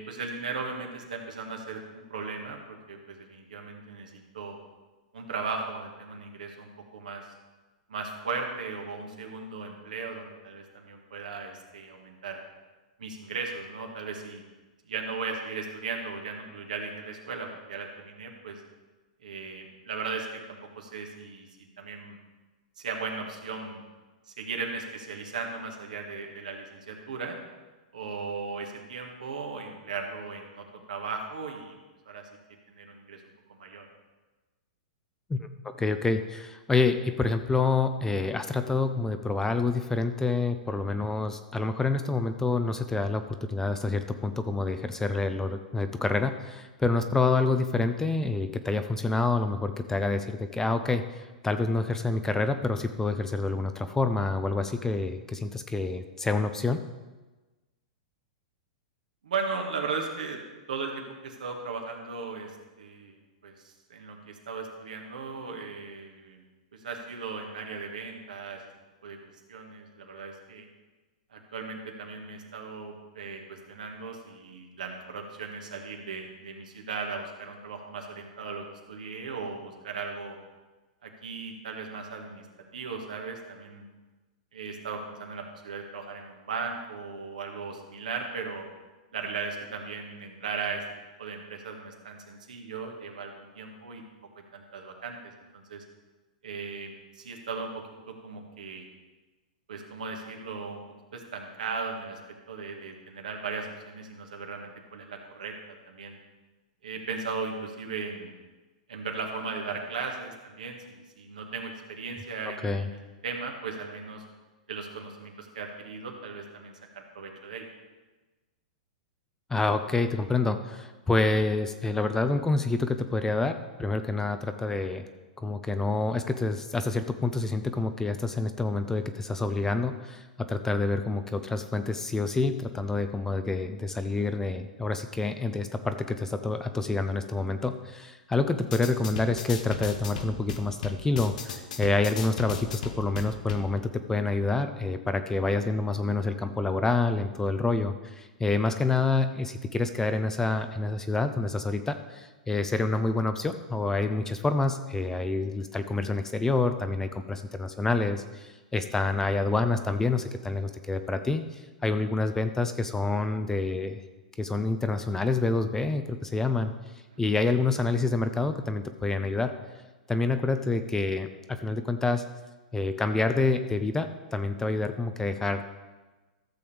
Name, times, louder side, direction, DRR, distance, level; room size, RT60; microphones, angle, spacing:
voice 1, 0.0-4.6 5.1-7.3 7.9-12.4 13.0-14.4 14.9-18.6 19.2-21.5 21.8-22.2 22.8-23.8 24.3-27.4 27.9-31.8 32.1-32.3 32.7-33.2 33.5-33.9 59.2-60.4 60.7-66.4 66.7-68.6 69.0-69.2 69.5-70.7 71.3-80.4 81.0-82.5 82.7-83.9 84.5-88.7 89.1-90.8 91.2-94.0 94.4-95.8 96.4-98.9 99.7-100.8 101.1-102.2 102.5-105.6 105.9-106.2 106.8-108.3 108.9-114.2 114.7-117.7 167.1-167.2, right 4 dB, 75° right, 2 dB, 1.7 m, -37 dB
voice 2, 35.8-43.2 43.5-56.8 112.6-112.9 119.5-125.0 125.4-164.0 164.4-166.7 167.2-169.5 170.1-172.2 172.7-175.6, left 3 dB, 10° left, 8 dB, 0.6 m, -27 dB
sound 1, 138.6-143.7, left 6 dB, 70° left, 0.9 m, -36 dB
14.0 x 7.0 x 3.4 m, 1.2 s
hypercardioid pair, 105°, 4 cm